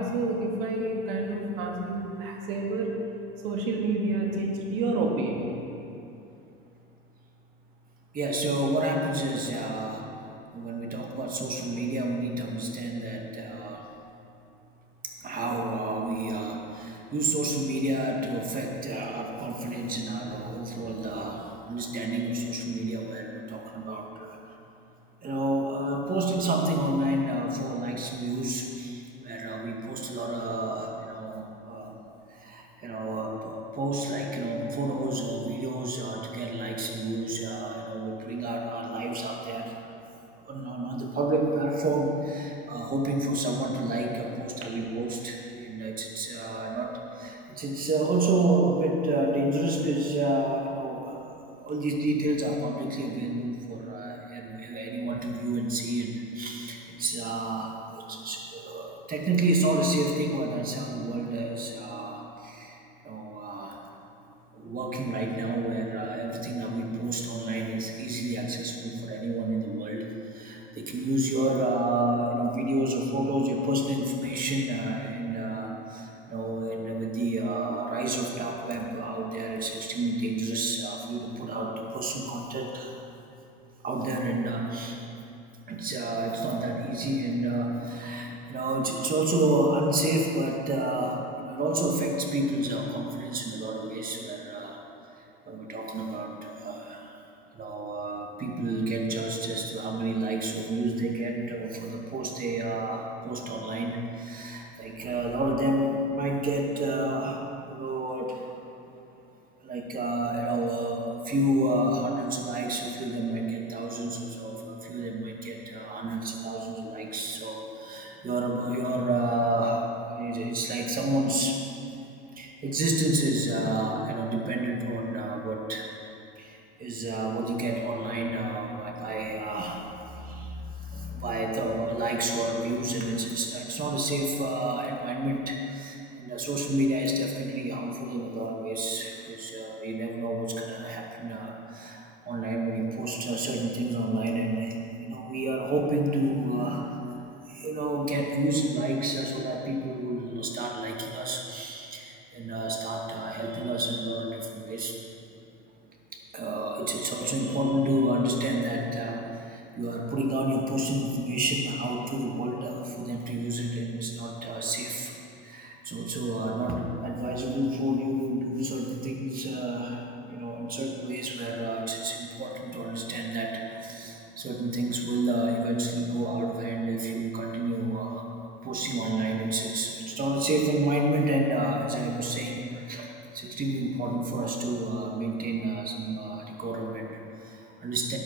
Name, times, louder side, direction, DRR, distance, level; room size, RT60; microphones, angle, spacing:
voice 1, 0.0-3.0 3.4-5.6, right 2 dB, 65° right, 0 dB, 2.5 m, -29 dB
voice 2, 8.1-10.1 10.5-13.8 15.0-24.4 25.2-32.0 32.3-40.0 40.4-63.8 64.5-83.0 83.8-85.0 85.7-94.8 95.5-97.1 97.5-108.5 109.6-121.7 122.4-125.9 126.4-147.0 147.5-155.0 156.1-165.1 165.4-178.3 178.6-183.1 183.3-188.2, right 1 dB, 30° right, 1 dB, 2.2 m, -30 dB
13.0 x 8.9 x 6.0 m, 2.7 s
hypercardioid pair, 90°, 29 cm